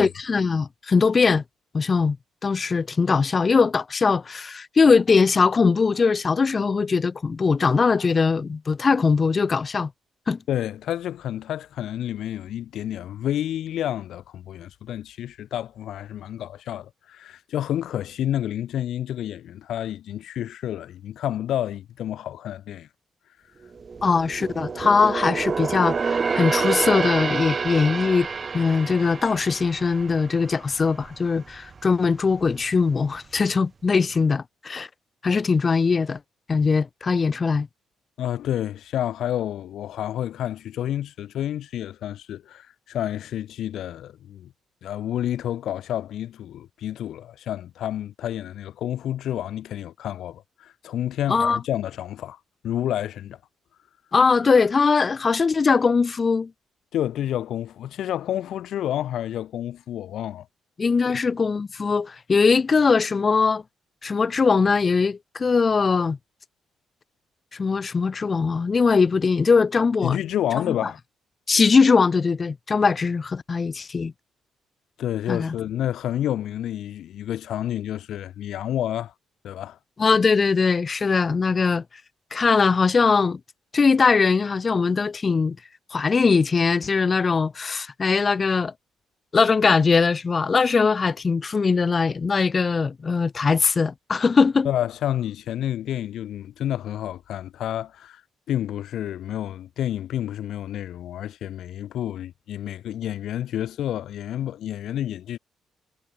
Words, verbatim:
看了很多遍，好像当时挺搞笑，又有搞笑，又有点小恐怖，就是小的时候会觉得恐怖，长大了觉得不太恐怖，就搞笑。对，它就可能它可能里面有一点点微量的恐怖元素，但其实大部分还是蛮搞笑的。就很可惜，那个林正英这个演员他已经去世了，已经看不到一这么好看的电影。哦，是的，他还是比较很出色的演演绎，嗯，这个道士先生的这个角色吧，就是专门捉鬼驱魔这种类型的，还是挺专业的，感觉他演出来。啊，对，像还有我还会看去周星驰，周星驰也算是上一世纪的嗯呃无厘头搞笑鼻祖鼻祖了。像他们他演的那个《功夫之王》，你肯定有看过吧？从天而啊降的掌法，如来神掌，啊，对，他好像就叫功夫，就这叫功夫，这叫功夫之王还是叫功夫？我忘了。应该是功夫，有一个什么什么之王呢？有一个什么什么之王啊？另外一部电影就是张喜剧之王，对吧？喜剧之王，对对对，张柏芝和他一起对，就看的。是那很有名的一一个场景，就是你养我啊，对吧？啊，对对对，是的，那个看了，好像这一代人好像我们都挺怀念以前，就是那种，哎，那个那种感觉的是吧？那时候还挺出名的那那一个呃台词。对吧？像以前那个电影就嗯真的很好看，它并不是没有电影，并不是没有内容，而且每一部以每个演员角色演员演员的演技。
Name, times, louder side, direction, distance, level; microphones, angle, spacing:
voice 1, 0.0-1.4 1.7-2.2 2.4-9.9 10.3-10.4 24.0-28.3 28.5-34.9 35.2-36.2 36.5-37.7 51.3-51.6 54.1-56.5 60.8-63.6 64.0-66.2 67.5-70.2 70.8-70.9 71.5-74.1 75.3-75.5 80.0-81.8 82.3-83.4 83.7-85.6 85.9-88.7 89.3-94.7, left 5 dB, 35° left, 0.7 m, -21 dB
voice 2, 10.5-22.9 38.2-44.5 44.8-53.4 56.9-60.5 70.0-71.0 75.0-79.1 79.4-79.8 94.6-98.2 98.5-105.4, left 11 dB, 75° left, 1.7 m, -29 dB
sound 1, 23.7-31.2 31.5-31.8 32.3-33.0 33.4-33.5, right 5 dB, 40° right, 1.8 m, -28 dB
cardioid pair, 90°, 0 cm